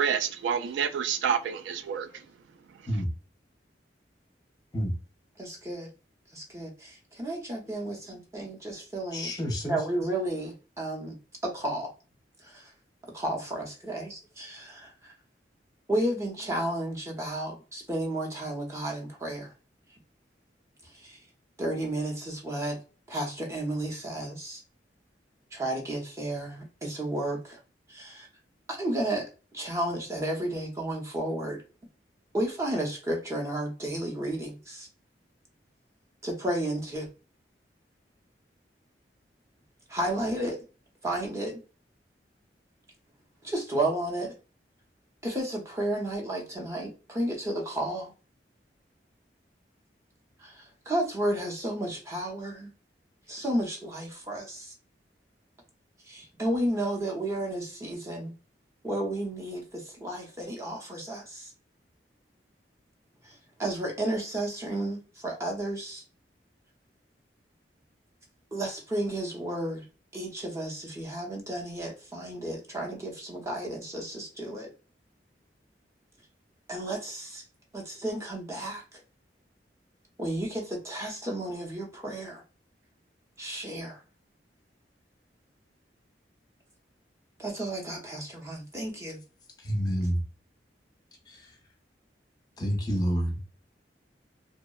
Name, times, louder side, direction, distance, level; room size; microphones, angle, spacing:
voice 1, 0.0-2.1, right 7 dB, 85° right, 0.3 m, -28 dB
voice 2, 5.4-5.9 6.3-9.3 9.7-11.1 11.4-11.9 12.4-12.7 13.1-15.1 15.9-19.5 20.8-21.2 21.6-22.8 23.1-24.6 25.5-27.6 27.9-28.3 28.7-31.6 32.3-34.9 36.2-37.1 39.9-40.6 41.0-41.6 43.4-44.3 45.2-48.1 50.4-52.7 53.3-54.7 56.0-58.3 58.8-61.5 63.2-66.0 68.5-69.9 70.1-74.7 76.7-77.4 77.7-78.8 80.2-82.4 83.4-84.0 87.4-89.2, right 1 dB, 15° right, 0.6 m, -32 dB
voice 3, 9.1-9.8 89.6-90.2 91.3-91.5 92.6-93.4, equal, 20° left, 0.6 m, -28 dB
2.7 x 2.0 x 2.3 m
head